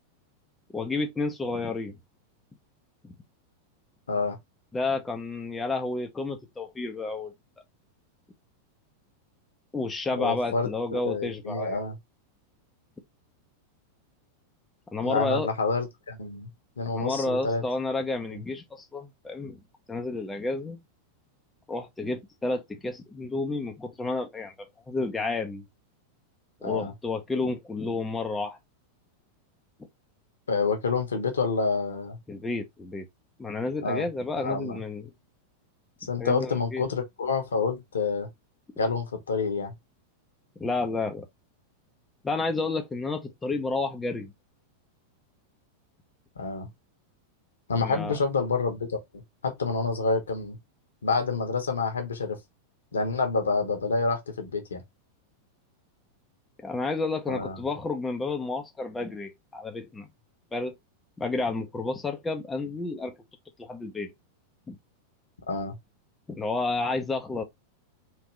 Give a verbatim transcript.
واجيب اتنين صغيرين. اه ده كان يا لهوي قمة التوفير بقى وال- والشبع بقى اللي وفرت هو جو تشبع كتير، يعني. اه. انا لا انا اللي مرة حضرت كان اتنين انا ونص مرة يا اسطى وتلاتة. وانا راجع من الجيش اصلا فاهم، كنت نازل الاجازة، رحت جبت تلات اكياس اندومي من كتر ما انا يعني ببقى نازل جعان، اه ورحت واكلهم كلهم مرة واحدة. واكلهم في البيت ولا؟ في البيت في البيت ما انا نازل اه اجازة بقى، نازل اه. من بس انت اجازة قلت من من الجيش. كتر الجوع فقلت آه، جالهم في الطريق يعني. لا لا لا لا انا عايز اقول لك ان انا في الطريق بروح جري. اه انا ما احبش ما افضل بره البيت أكتر. حتى من وانا صغير كان بعد المدرسه ما احبش الف، لان انا ببقى ببقى بلاقي راحتي في البيت يعني. يعني انا عايز اقول لك انا كنت ف... بخرج من باب المعسكر بجري على بيتنا، بر- بجري على الميكروباص، اركب انزل اركب توك توك لحد البيت، اه اللي هو عايز اخلص.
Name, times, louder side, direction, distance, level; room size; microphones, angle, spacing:
voice 1, 0.7-1.9 4.7-7.3 9.7-11.8 14.9-15.5 16.9-19.6 19.9-20.8 21.7-25.6 26.6-28.6 32.3-33.1 33.4-35.1 36.2-36.8 40.6-41.3 42.2-44.3 47.8-48.2 56.6-60.1 60.5-60.7 61.2-63.2 63.6-64.1 64.7-64.8 66.3-67.4, left 3 dB, 10° left, 0.7 m, -31 dB
voice 2, 10.1-12.0 15.0-16.5 16.8-17.6 18.3-18.4 26.6-26.9 30.5-32.2 33.8-34.1 34.4-34.8 36.1-38.3 38.8-39.7 46.4-46.7 47.7-49.0 49.4-50.6 51.0-52.4 52.9-54.8 57.3-57.6 65.5-65.7, left 4 dB, 70° left, 1.1 m, -28 dB
3.6 x 2.9 x 3.1 m
figure-of-eight pair, 90°, 0 cm